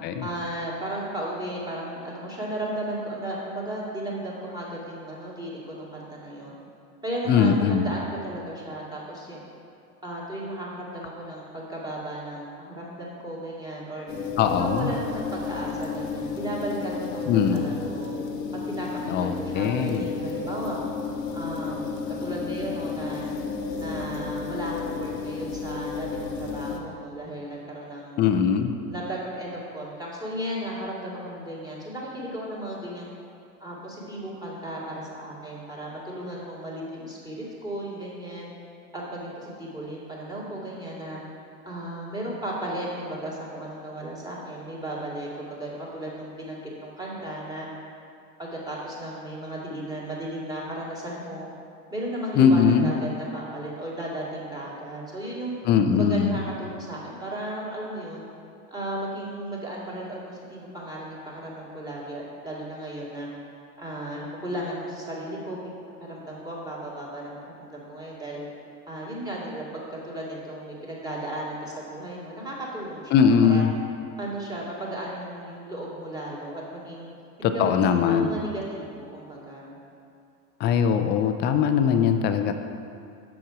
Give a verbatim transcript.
Okey. Ah, parang pauwi parang ano ko siya naramdaman ko na kumbaga dinamdam ko kaagad yung ano lirik ko nung kanta na yun. Kaya naman Mm. tinandaan ko talaga siya tapos yung, ah, tuwing nakakaramdam ako ng pagkababa ng pakiramdam ko ganyan or Oo. nawawalan ako ng pag-asa gano'n, binabalikan ko 'tong kanta na Mm. 'to at pinapakinggan ko siya Okey. tuwing halimbawa, um, katulad ngayon 'no na na wala akong work ngayon sa dati kong trabaho 'no dahil nagkaroon ng Mm. nagkaroon end of contract. So yan nakakaramdam ako ng ganyan, so nakikinig ako ng mga ganyang, ah, positibong kanta para sa akin para matulungan kong ma-lift yung spirit ko yung ganyan at maging positibo ulit yung pananaw ko ganyan na, ah, merong papalit kumbaga sa kung anong nawala sa'kin may babalik. Kumbaga katulad nung binanggit nung kanta na pagkatapos ng may mga dilim na madilim na karanasan mo, meron namang liwanag Mm. kaagad na papalit or dadating kaagad. So yun yung kumbaga Mm. nakakatulong sa'kin para alam mo yun, ah, maging magaan pa rin or positibo pa nga rin yung pakiramdam ko lagi at lalo na ngayon na, ah, nakukulangan ako sa sarili ko, pakiramdam ko ang baba-baba ng pakiramdam ko ngayon dahil, ah, yun nga dahil kapag katulad nitong may pinagdadaanan ka sa buhay mo nakakatulong siya para Mm. ano siya mapagaan yung yung loob mo lalo at maging hindi ka Totoo mag-isip ng mga naman. negatibo kumbaga. Ay oo, tama naman yan talaga.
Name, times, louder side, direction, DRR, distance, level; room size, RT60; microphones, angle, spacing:
voice 1, 0.2-6.5 7.0-9.4 10.0-14.1 14.4-18.1 18.7-20.8 21.3-23.3 23.7-28.2 28.9-33.1 33.6-38.5 38.9-41.2 41.6-47.7 48.4-51.5 51.9-55.5 55.9-58.2 58.7-63.3 63.8-65.6 66.0-68.4 68.9-73.6 74.2-77.1 77.4-77.7 78.0-79.8, right 1 dB, 10° right, -5 dB, 2.2 m, -35 dB
voice 2, 7.3-7.9 14.4-14.9 17.3-17.7 19.1-20.1 28.2-28.8 52.4-53.0 55.7-56.4 73.1-73.7 77.4-78.3 80.6-82.5, left 7 dB, 25° left, 7 dB, 0.3 m, -21 dB
sound 1, 14.1-26.8, left 4 dB, 85° left, 1.0 m, -32 dB
7.7 x 6.2 x 4.9 m, 2.4 s
hypercardioid pair, 95°, 48 cm